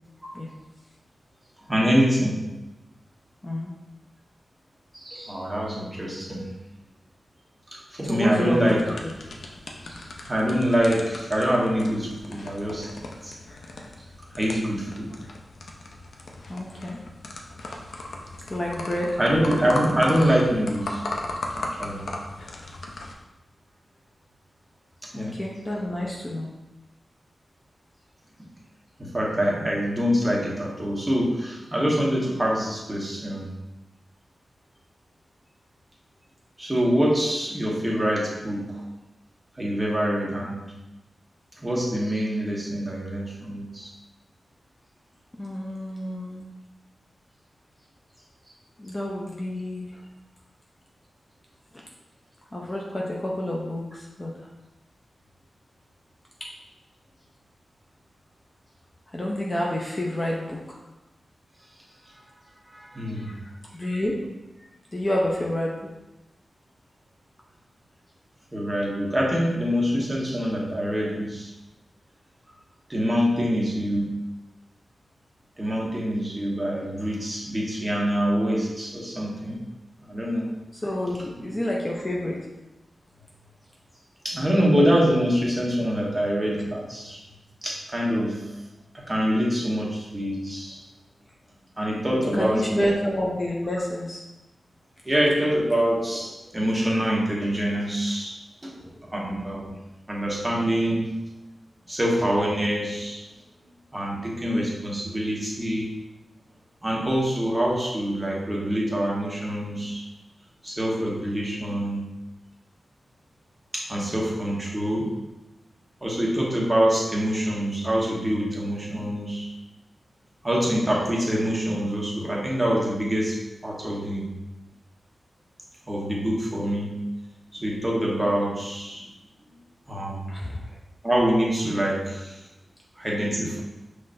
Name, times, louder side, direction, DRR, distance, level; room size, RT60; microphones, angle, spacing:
voice 1, 1.7-2.4 4.9-6.5 7.9-9.0 9.8-12.9 13.2-13.3 14.3-15.1 19.2-21.0 21.5-22.0 25.1-25.4 29.0-33.5 36.6-38.7 39.5-40.6 41.6-43.9 62.7-63.3 68.5-71.5 72.9-74.1 75.6-79.6 80.0-80.5 84.2-87.2 87.6-88.4 89.1-90.8 91.8-92.9 95.0-96.3 96.5-98.3 98.6-98.7 99.1-99.7 100.1-101.0 101.9-103.2 103.9-105.9 106.8-110.0 110.6-112.0 113.7-115.1 116.0-119.5 120.4-123.4 123.6-124.2 125.9-127.0 127.5-129.0 129.9-130.3 131.0-132.4 133.0-133.6, equal, 15° right, -4 dB, 1.1 m, -25 dB
voice 2, 8.0-8.7 16.5-17.0 18.5-19.1 25.1-26.5 45.4-46.5 48.8-50.0 52.5-54.3 59.1-60.8 63.2-64.2 64.9-65.8 80.7-82.4 92.3-94.2 98.8-99.0 130.3-130.8, left 1 dB, 25° left, -3 dB, 0.6 m, -29 dB
sound 1, 8.5-23.1, left 2 dB, 75° left, 0.5 m, -37 dB
5.6 x 3.2 x 2.6 m, 1.0 s
wide cardioid pair, 90°, 0 cm